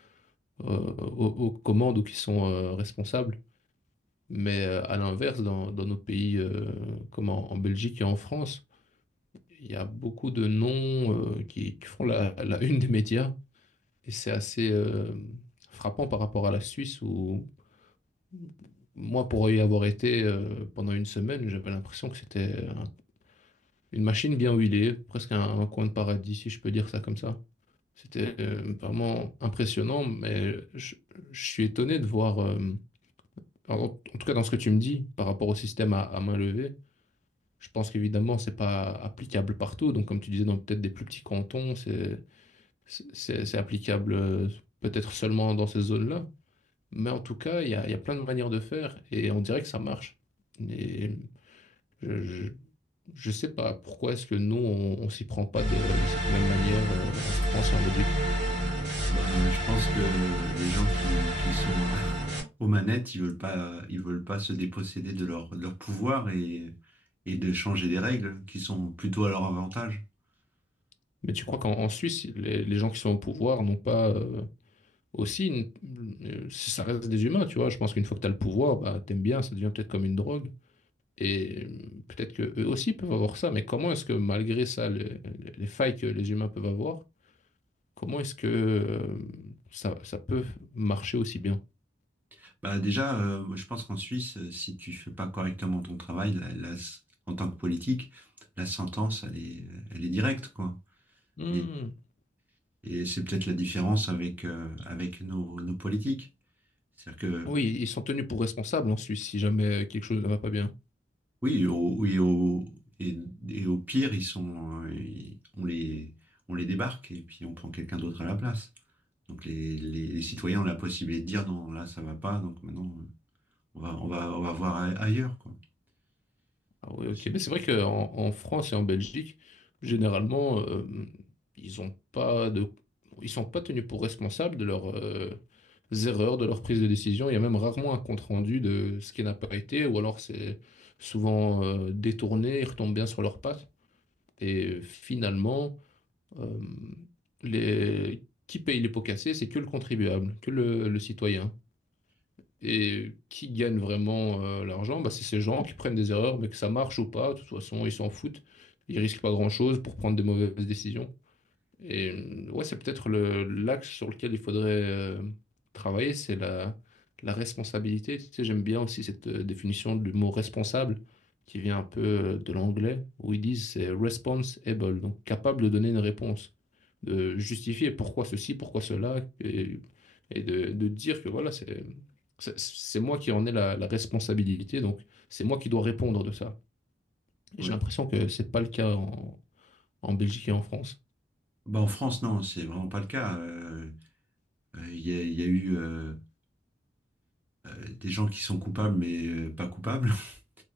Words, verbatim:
heu, aux aux commandes ou qui sont, heu, responsables. Mais, heu, à l'inverse, dans dans nos pays, heu, comme en en Belgique et en France, il y a beaucoup de noms, heu, qui qui font la la une des médias et c'est assez, hem, frappant par rapport à la Suisse où moi, pour y avoir été, heu, pendant une semaine, j'avais l'impression que c'était un une machine bien huilée, presque un un coin de paradis, si je peux dire ça comme ça. C'était, heu, vraiment impressionnant, mais je je suis étonné de voir, hem, en en tout cas dans ce que tu me dis, par rapport au système à à main levée. Je pense qu'évidemment, c'est pas applicable partout. Donc, comme tu disais, dans peut-être des plus petits cantons, c'est c'est c'est c'est applicable, heu, peut-être seulement dans ces zones-là. Mais en tout cas, il y a, il y a plein de manières de faire et on dirait que ça marche. Et je, je, je sais pas pourquoi est-ce que nous, on, on s'y prend pas de, de cette même manière euh, en France et en Belgique. Bah, je pense que les gens qui, qui sont aux manettes, ils veulent pas, ils veulent pas se déposséder de leur, de leur pouvoir et, et de changer des règles qui sont plutôt à leur avantage. Mais tu crois qu'en en Suisse, les, les gens qui sont au pouvoir n'ont pas euh, aussi, une- euh, ça reste des humains, tu vois. Je pense qu'une fois que tu as le pouvoir, bah, t'aimes bien, ça devient peut-être comme une drogue. Et euh, peut-être que eux aussi peuvent avoir ça, mais comment est-ce que malgré ça, les, les- les failles que les humains peuvent avoir, comment est-ce que euh, ça, ça peut marcher aussi bien? Bah déjà, euh, je pense qu'en Suisse, euh, si tu fais pas correctement ton travail, la- la- en tant que politique, la sentence, elle est, elle est directe, quoi. Et, Hmm. et c'est peut-être la différence avec, euh, avec nos, nos politiques. C'est-à-dire que, Oui, ils sont tenus pour responsables en Suisse si jamais quelque chose ne va pas bien. oui, au, oui, au, et, et au pire, ils sont, euh, ils- on les, on les débarque et puis on prend quelqu'un d'autre à la place. Donc les, les, les citoyens ont la possibilité de dire non, là, ça va pas, donc maintenant, euh, on va, on va, on va voir a- ailleurs, quoi. Ah oui, ok. Mais c'est vrai qu'en en France et en Belgique, généralement, euh, ils ont pas de, ils sont pas tenus pour responsables de leurs euh, erreurs, de leurs prises de décision. Il y a même rarement un compte-rendu de ce qui n'a pas été, ou alors c'est souvent euh, détourné, ils retombent bien sur leurs pattes. Et finalement, euh, les... qui paye les pots cassés, c'est que le contribuable, que le, le citoyen. Et qui gagne vraiment euh, l'argent? Bah, c'est ces gens qui prennent des erreurs, mais que ça marche ou pas, de toute façon, ils s'en foutent. Ils risquent pas grand-chose pour prendre des mauvaises décisions. Et euh, ouais, c'est peut-être le l'axe sur lequel il faudrait euh, travailler, c'est la, la responsabilité. Tu sais, j'aime bien aussi cette euh, définition du mot responsable qui vient un peu euh, de l'anglais, où ils disent c'est responsible, donc capable de donner une réponse, de justifier pourquoi ceci, pourquoi cela, et, et de, de dire que voilà, c'est c'est c'est moi qui en ai la, la responsabilité, donc c'est moi qui dois répondre de ça. Et j'ai Ouais. l'impression que c'est pas le cas en, en Belgique et en France. Bah, en France, non, c'est vraiment pas le cas. Euh, euh, Il y a, il y a eu euh, euh, des gens qui sont coupables, mais euh, pas coupables.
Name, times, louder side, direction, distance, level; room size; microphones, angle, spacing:
voice 1, 0.6-3.3 4.3-8.6 9.5-13.3 14.1-15.4 15.7-17.4 18.3-18.5 19.0-22.9 23.9-27.4 28.1-32.8 33.7-33.9 34.2-36.7 37.7-42.2 42.9-46.3 46.9-50.1 50.6-51.6 52.0-52.7 53.1-58.1 71.2-74.5 75.1-80.5 81.2-87.0 88.0-91.6 101.4-101.9 107.5-110.7 126.8-129.6 129.8-131.1 131.6-132.7 133.2-135.4 135.9-143.6 144.4-145.7 146.3-147.1 147.4-148.2 148.5-151.5 152.6-158.3 158.6-161.1 161.8-165.3 165.7-166.7 167.2-171.0 171.5-176.5 177.0-179.8 180.3-182.0 182.4-184.9 185.3-186.5 187.6-189.3 190.0-190.9, left 3 dB, 40° left, 0.4 m, -29 dB
sound 1, 55.5-62.4, equal, 40° right, 2.2 m, -28 dB
voice 2, 59.1-66.7 67.3-70.0 92.4-97.0 97.3-98.2 98.6-100.7 101.5-101.6 102.8-106.3 107.1-107.5 111.4-116.1 116.5-118.7 119.3-123.1 123.7-125.5 127.1-127.2 187.6-187.7 191.7-194.0 194.7-196.2 197.6-200.4, equal, 10° right, 0.7 m, -31 dB
3.4 x 2.3 x 3.3 m
head